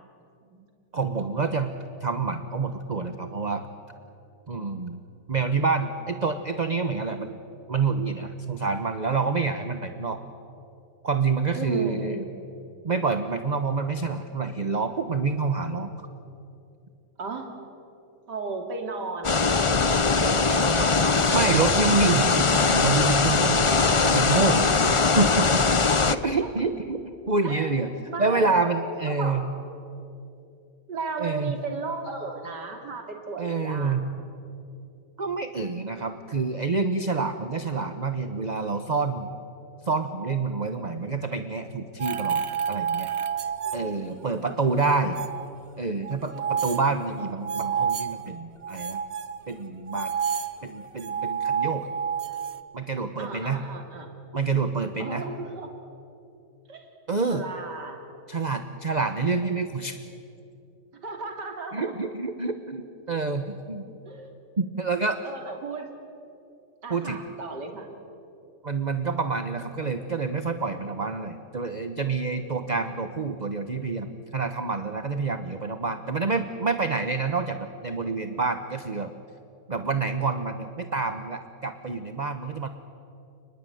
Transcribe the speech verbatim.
ของผมก็จะทำหมันทั้งหมดทุกตัวเลยครับเพราะว่าอืมแมวที่บ้านไอ้ตัวไอ้ตัวนี้ก็เหมือนกันแหละมันมันหงุดหงิดอ่ะสงสารมันแล้วเราก็ไม่อยากให้มันไปข้างนอกความจริงมันก็อืคือมไม่ปล่อยมันไปข้างนอกเพราะมันไม่ฉลาดเท่าไหร่เห็นล้อปุ๊บมันวิ่งเข้าหาล้ออ๋อเขาไปนอนไม่รถวิ่งวิ่งเราวิ่งขึ้นรถโอ้พูดอย่างนี้เลยอะไม่แล้วเวลามันเออเขาบอกแมวเอมันมีเป็นอโรคเอ่อนะพาไปตรวเอจหรือยังอ ก็ไม่เอ่ยนะครับคือไอ้เรื่องที่ฉลาดมันก็ฉลาดมากเพียงเวลาเราซ่อนซ่อนของเล่นมันไว้ตรงไหนมันก็จะไปแงะถูกที่ตลอดอะไรอย่างเงี้ยเออเปิดประตูได้เออถ้าประตูประตูบ้านมันจะมีบางบางห้องที่มันเป็นอะไรนะเป็นบานเป็นเป็นเป็นคันโยกมันกระโดดเปิอ่าอ่าดเป็นนะอ่าอ่ามันกระโดดเปิดเป็อ๋นนะอเออฉลาด ฉลาดฉลาดในเรื่องที่ไม่ควร เออแล้วก็เออแต่พูดอ่ะค่ะพูดถึง ต่อเลยค่ะมันมันก็ประมาณนี้แหละครับก็เลยก็เลยไม่ค่อยปล่อยมันออกบ้านอะไรจะจะมีไอ้ตัวกลางตัวผู้ตัวเดียวที่พยายามขนาดทำหมันแล้วนะก็จะพยายามหนีออกไปนอกบ้านแต่มันจะไม่ไม่ไปไหนเลยนะนอกจากแบบในบริเวณบ้านก็คือแบบแบบวันไหนงอนมันเนี่ยไม่ตามมันละกลับไปอยู่ในบ้านมันก็จะมา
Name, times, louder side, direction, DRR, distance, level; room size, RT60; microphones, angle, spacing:
voice 1, 0.9-1.7 2.0-3.7 4.5-5.0 5.3-7.4 7.7-10.2 11.0-12.2 12.8-15.9 21.3-25.6 26.1-27.9 28.2-29.4 31.2-31.5 33.4-34.1 35.2-39.3 39.8-42.4 42.7-43.1 43.7-45.2 45.8-49.0 49.5-50.1 50.6-51.9 52.7-53.6 54.3-55.2 57.1-57.4 58.3-60.0 61.7-63.8 64.6-65.2 66.9-67.2 68.6-79.1 79.7-82.7, right 4 dB, 30° right, 8 dB, 1.0 m, -27 dB
voice 2, 11.5-12.3 17.2-17.5 18.3-21.7 26.4-26.5 27.4-27.7 28.1-28.5 29.1-29.4 30.9-34.3 43.6-44.5 53.2-54.1 55.0-55.7 56.7-56.9 57.3-58.1 61.0-61.9 64.1-64.4 65.2-65.9 66.8-67.9, right 3 dB, 75° right, 3 dB, 3.5 m, -35 dB
sound 1, 19.2-26.2, left 4 dB, 40° left, 0.4 m, -21 dB
sound 2, 42.0-44.3 44.6-45.5 46.0-48.1 48.6-52.6, right 7 dB, 55° right, 1.4 m, -29 dB
29.5 x 20.5 x 9.4 m, 2.7 s
omnidirectional pair, 1.9 m